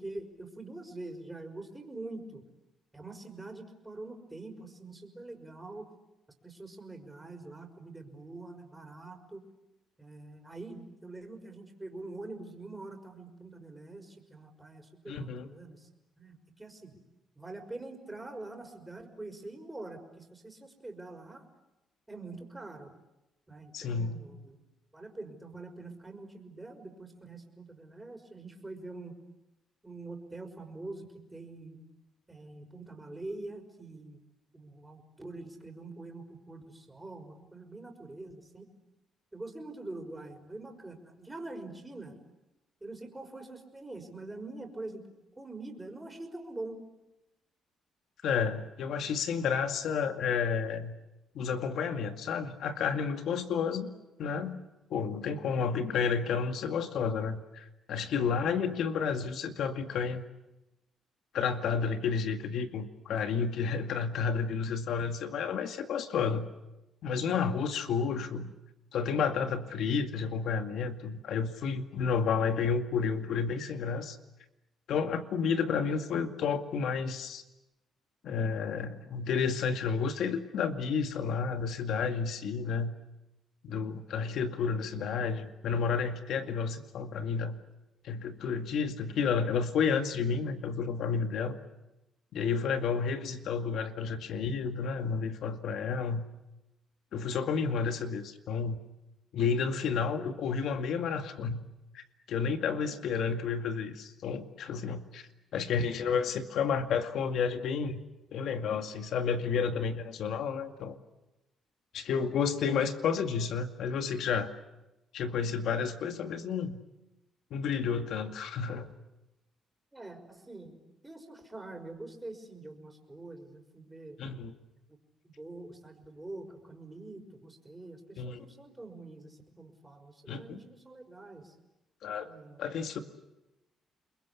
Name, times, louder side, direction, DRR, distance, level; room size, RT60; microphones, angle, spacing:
voice 1, 0.0-2.4 2.9-5.9 6.4-9.4 10.0-15.9 16.2-17.0 17.4-21.4 22.1-22.9 23.5-24.6 24.9-29.1 29.8-31.9 32.3-34.2 34.5-38.7 39.3-42.2 42.8-45.0 45.4-46.8 102.9-103.0 119.9-124.2 125.2-131.6 132.2-132.8, right 2 dB, 15° right, 4 dB, 5.7 m, -45 dB
voice 2, 15.1-15.5 23.7-24.2 48.2-50.9 51.3-53.9 54.2-54.6 54.9-60.2 61.3-66.5 67.0-68.5 68.9-74.2 74.9-77.4 78.2-82.9 83.6-87.6 88.0-91.6 92.3-96.2 97.1-98.8 99.3-101.6 101.9-105.2 105.5-108.0 108.3-111.0 111.9-114.5 115.1-116.8 117.5-118.9 124.2-124.5 128.2-128.4 130.3-130.6 132.0-132.3 132.6-133.0, left 6 dB, 75° left, 7 dB, 2.2 m, -31 dB
29.5 x 22.0 x 8.4 m, 0.97 s
cardioid pair, 90°, 0 cm